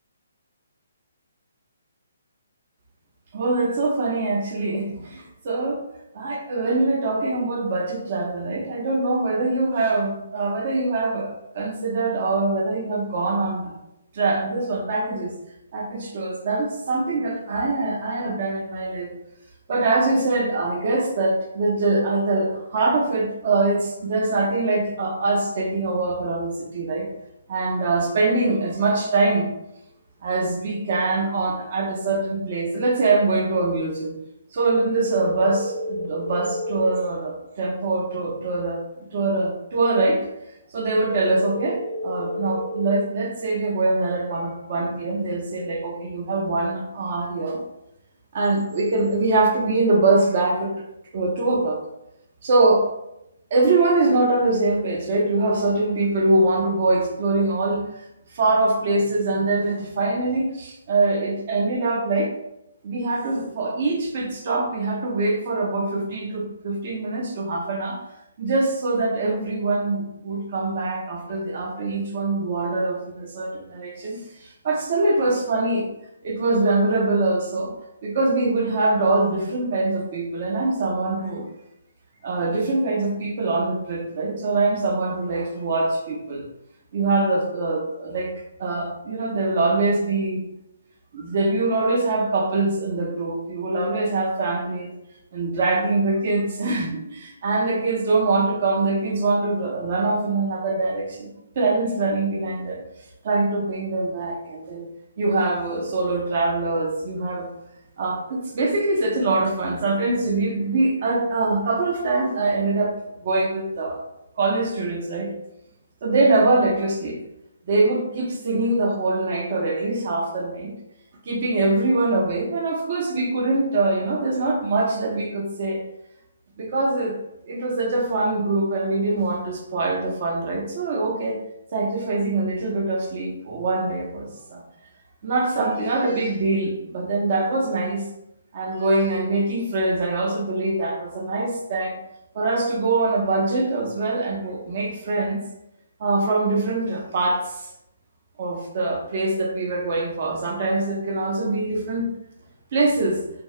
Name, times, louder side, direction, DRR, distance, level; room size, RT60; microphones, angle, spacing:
voice 1, 3.3-5.8 6.1-13.8 14.1-15.3 15.7-19.1 19.7-27.1 27.5-29.5 30.2-34.1 34.5-38.8 39.1-40.2 40.7-47.6 48.3-50.7 51.1-51.8 52.4-52.9 53.5-57.8 58.3-62.3 62.8-68.0 68.4-75.9 76.2-77.7 78.0-81.5 82.2-86.4 86.9-88.3 88.6-90.5 91.1-94.9 95.3-101.3 101.6-102.8 103.2-104.8 105.2-107.5 108.0-112.9 113.2-114.0 114.4-115.3 116.0-117.2 117.7-120.7 121.3-125.8 126.6-127.1 127.5-131.4 131.7-134.6 135.2-138.0 138.5-142.0 142.3-145.4 146.0-147.7 148.4-152.1 152.7-153.2, right 2 dB, 40° right, 0 dB, 0.7 m, -23 dB
sound 1, 35.0-37.0 41.0-43.0, equal, 20° left, 0.4 m, -30 dB
2.7 x 2.2 x 3.1 m, 0.85 s
hypercardioid pair, 165°, 0 cm